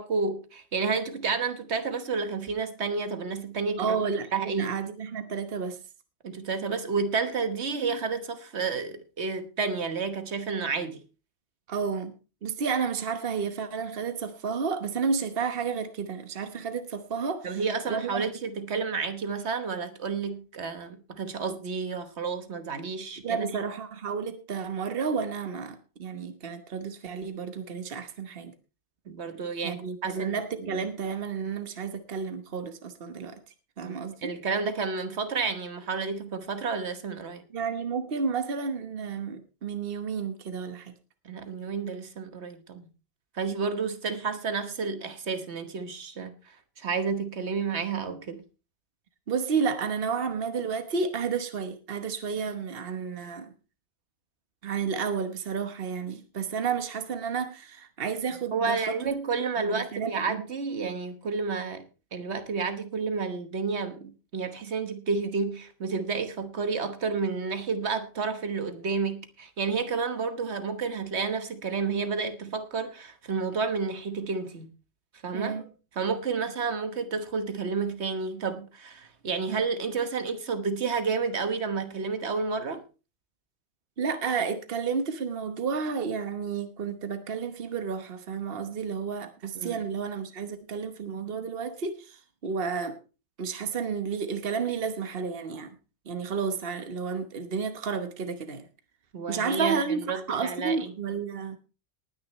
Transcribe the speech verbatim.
كو- يعني هل انت كنت قاعدة انتوا التلاتة بس ولا كان في ناس تانية؟ طب الناس التانية كان اه لا، بتاعها كنا ايه؟ قاعدين احنا التلاتة بس. انتوا التلاتة بس، والتالتة دي هي خدت صف آه، آه، التانية اللي هي كانت شايفة انه عادي. اه بصي، انا مش عارفة هي فعلا خدت صفها، بس انا مش شايفاها حاجة غير كده، مش عارفة خدت صفها طب هي اصلا ما ولا. حاولتش تتكلم معاكي مثلا ولا تقولك آه، ما كانش قصدي خلاص ما تزعليش لا كده يعني؟ بصراحة حاولت مرة، وانا ما يعني كانت ردة فعلي برضو ما كانتش احسن حاجة. برضو يعني كنت يعني حاسة تجنبت ان الكلام تماما، ان انا مش عايزة اتكلم خالص اصلا دلوقتي، فاهمة قصدي؟ الكلام ده كان من فترة، يعني المحاولة دي كانت من فترة ولا لسه من قريب؟ يعني ممكن مثلا من يومين كده ولا حاجة. لا من يومين ده لسه من قريب طبعا. فانتي برضو ستيل حاسة نفس الإحساس ان انتي مش مش عايزة تتكلمي معاها او كده؟ بصي لا، انا نوعا ما دلوقتي اهدى شويه، اهدى شويه م- عن عن الاول بصراحه يعني، بس انا مش حاسه ان انا عايزه هو اخد خطوه لعلمك كل ما الوقت الكلام معاه. بيعدي، يعني كل ما الوقت بيعدي كل ما الدنيا يعني بتحسي ان انتي بتهدي، بتبدأي تفكري اكتر من ناحية بقى الطرف اللي قدامك. يعني هي كمان برضو ه- ممكن هتلاقيها نفس الكلام، هي بدأت تفكر في الموضوع من ناحيتك انتي، فاهمة؟ امم. فممكن مثلا ممكن تدخل تكلمك تاني. طب يعني هل انتي مثلا انتي صدتيها جامد قوي لما كلمت اول مرة؟ لا، اتكلمت في الموضوع، يعني كنت بتكلم فيه بالراحه، فاهمه قصدي؟ اللي هو بصي، انا اللي هو انا مش عايزه اتكلم في الموضوع دلوقتي، ومش حاسه ان ليه الكلام ليه لازمه حاليا يعني يعني خلاص، ع- اللي هو الدنيا اتخربت كده كده يعني. مش عارفه وهي هل انا كان صح رد فعلها اصلا ايه؟ ولا.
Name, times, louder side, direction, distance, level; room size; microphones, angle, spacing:
voice 1, 0.0-4.0 4.3-4.8 6.2-11.0 17.4-23.6 29.1-30.8 33.8-37.4 41.2-42.8 43.3-48.4 58.5-61.9 62.1-74.7 75.2-75.6 75.9-82.8 89.5-89.8 99.1-100.9, right 4 dB, 75° right, 1.5 m, -31 dB
voice 2, 3.8-5.8 11.7-12.1 12.4-17.6 17.9-18.3 23.2-28.5 29.6-33.3 33.8-34.3 37.5-40.9 49.3-53.5 54.6-59.0 59.6-60.4 75.3-75.6 84.0-93.0 93.4-95.7 96.1-98.7 99.3-100.0 100.3-101.6, right 5 dB, 60° right, 1.3 m, -31 dB
19.0 x 9.7 x 3.1 m
omnidirectional pair, 1.1 m